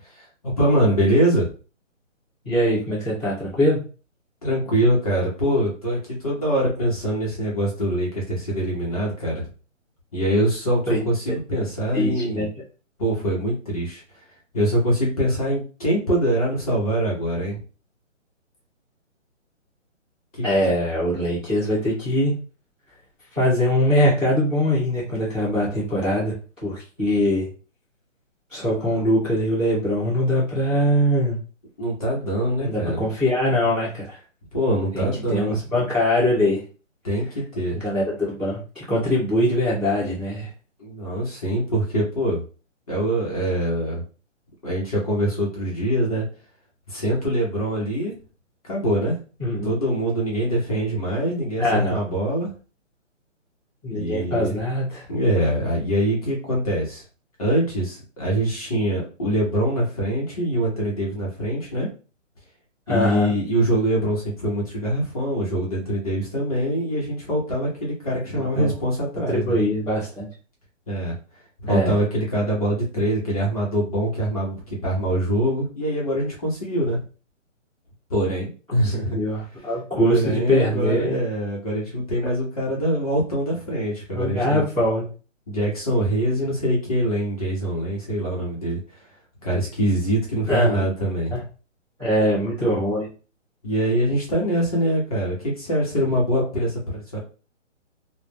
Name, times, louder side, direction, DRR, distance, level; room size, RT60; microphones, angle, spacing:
voice 1, 0.0-1.5 4.4-9.5 10.1-12.5 13.0-14.3 14.5-17.6 20.3-20.5 31.8-33.0 34.5-35.6 37.0-37.8 40.8-42.4 42.9-44.0 44.6-46.3 46.9-48.1 48.6-49.2 49.6-52.5 53.9-54.5 55.1-57.0 57.4-61.9 62.9-69.6 70.9-71.2 71.6-77.0 78.1-79.2 79.6-84.6 85.5-89.1 89.4-91.4 93.6-97.2, right 1 dB, 30° left, -3 dB, 0.7 m, -24 dB
voice 2, 2.4-3.8 10.9-11.0 11.9-12.5 20.4-22.3 23.3-26.3 26.6-27.5 28.5-31.4 32.6-34.2 34.9-36.6 37.7-40.5 49.4-49.7 51.6-52.0 53.8-55.0 62.9-63.3 68.3-68.7 69.3-70.3 71.7-71.9 78.8-81.2 84.1-85.0 90.5-90.8 91.3-91.4 92.0-93.1, equal, 10° right, -15 dB, 0.6 m, -22 dB
2.2 x 2.1 x 3.2 m, 0.36 s
hypercardioid pair, 160°, 38 cm